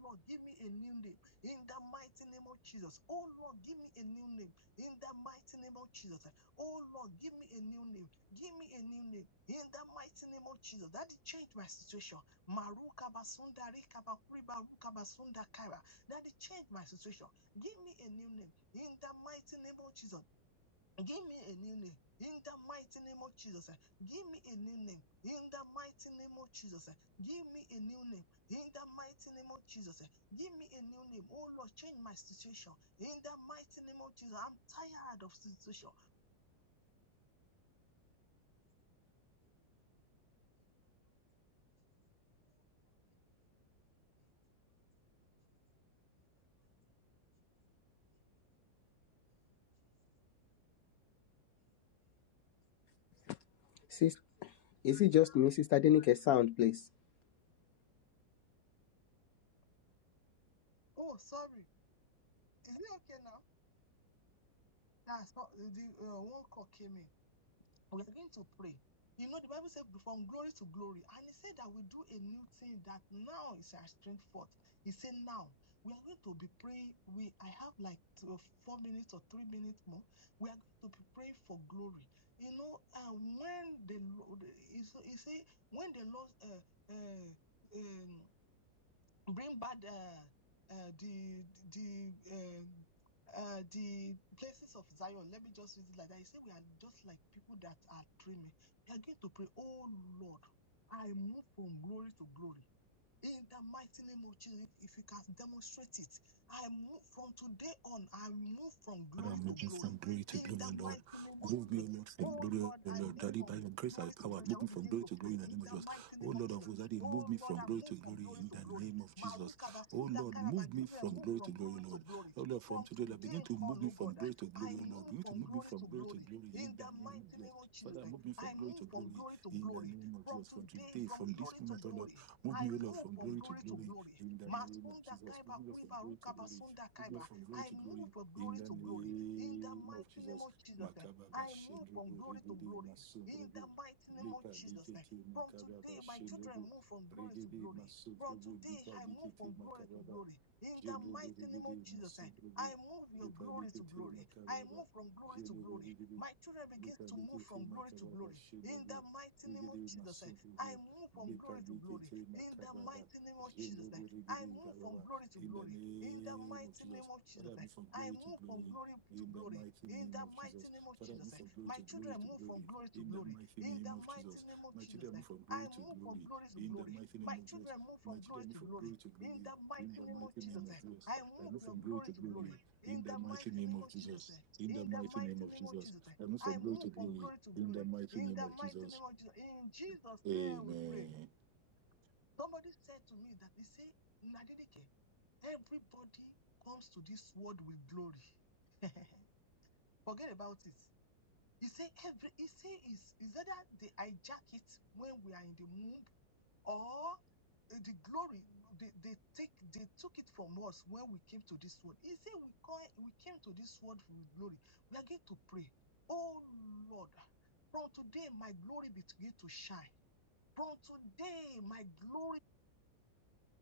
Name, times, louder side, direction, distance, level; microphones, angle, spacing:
voice 1, 0.0-20.2 21.0-28.2 28.5-36.1 61.0-61.7 62.6-63.4 65.1-67.1 67.9-68.8 69.2-74.5 74.8-75.5 75.8-82.1 82.4-87.4 87.7-88.3 89.3-90.3 90.7-92.8 93.3-100.5 100.9-102.6 103.2-106.2 106.5-111.9 112.2-116.7 117.0-122.3 122.7-124.3 124.6-126.3 126.5-129.9 130.3-132.2 132.5-145.0 145.3-147.9 148.2-178.9 179.2-184.4 184.7-186.2 186.4-187.9 188.1-191.2 192.4-193.9 194.2-194.9 195.4-196.3 196.6-198.3 198.8-199.3 200.1-200.7 201.6-206.0 206.6-207.2 207.7-215.7 216.1-217.3 217.7-219.9 220.6-222.4, left 1 dB, 20° left, 7.0 m, -49 dB
voice 2, 53.9-54.5 54.8-56.9, left 12 dB, 75° left, 0.8 m, -29 dB
voice 3, 109.2-122.0 122.4-127.5 127.8-129.2 129.5-132.1 132.4-133.9 134.2-134.9 135.2-136.6 137.1-138.1 138.4-140.4 140.8-143.7 144.1-146.7 147.2-149.2 149.4-150.2 150.8-152.7 153.2-154.8 155.4-156.2 156.8-159.0 159.5-160.8 161.2-162.4 162.7-163.0 163.6-165.1 165.4-167.0 167.4-168.8 169.1-170.3 170.5-170.6 171.0-172.7 172.9-174.4 174.7-175.7 175.9-176.3 176.6-177.7 178.1-179.5 179.8-181.0 181.4-182.6 182.9-185.9 186.2-187.3 187.6-189.0 190.2-191.3, right 14 dB, 90° right, 1.6 m, -45 dB
omnidirectional pair, 2.0 m